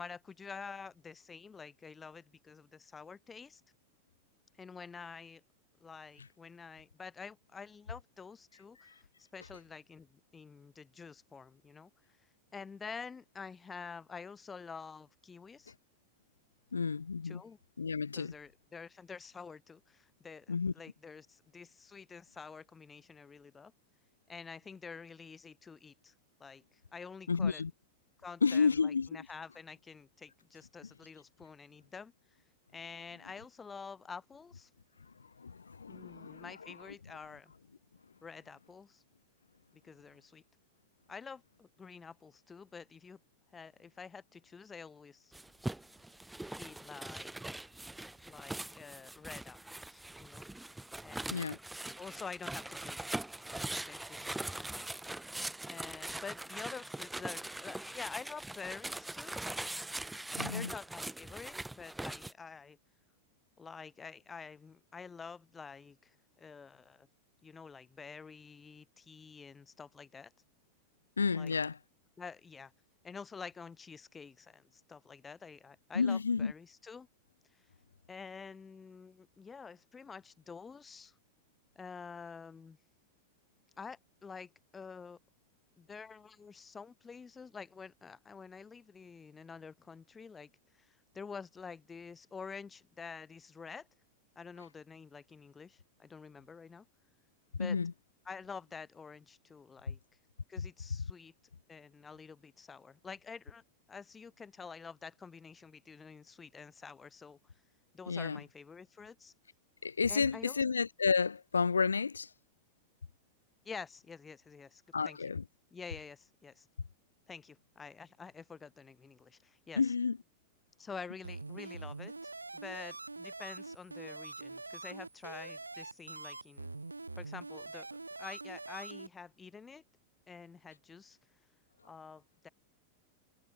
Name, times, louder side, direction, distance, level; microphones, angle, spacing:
voice 1, 0.0-3.6 4.6-5.4 5.8-12.2 12.5-15.7 17.2-17.6 18.2-23.7 24.3-26.1 26.4-27.6 28.2-32.1 32.7-34.7 35.9-37.5 38.2-39.0 39.8-40.4 41.1-43.2 43.5-45.4 46.6-47.6 48.3-49.6 49.8-50.5 51.0-51.5 52.0-53.1 53.7-55.0 55.7-59.4 60.5-62.8 63.6-67.1 67.4-70.3 71.3-71.5 72.2-72.7 73.0-77.1 77.5-77.6 78.1-81.1 81.8-82.8 83.8-85.2 85.8-93.9 94.4-96.9 97.5-97.8 98.3-100.0 100.5-101.3 101.7-103.6 103.9-107.4 107.9-109.3 110.1-110.6 113.6-115.2 115.7-116.7 117.3-119.9 120.8-126.7 127.2-127.9 128.2-129.8 130.3-131.2 131.8-132.5, left 5 dB, 15° left, 4.0 m, -48 dB
voice 2, 16.7-17.4 17.8-18.3 20.5-20.7 27.3-27.7 28.4-29.1 35.4-36.5 51.3-51.6 60.4-60.7 71.2-71.8 75.9-76.5 97.6-97.9 108.1-108.4 109.8-112.3 114.9-115.4 119.8-120.2, left 5 dB, 75° left, 0.3 m, -31 dB
sound 1, 45.3-62.3, right 1 dB, 5° right, 0.8 m, -42 dB
sound 2, 121.2-129.1, right 3 dB, 80° right, 1.9 m, -45 dB
figure-of-eight pair, 90°, 0 cm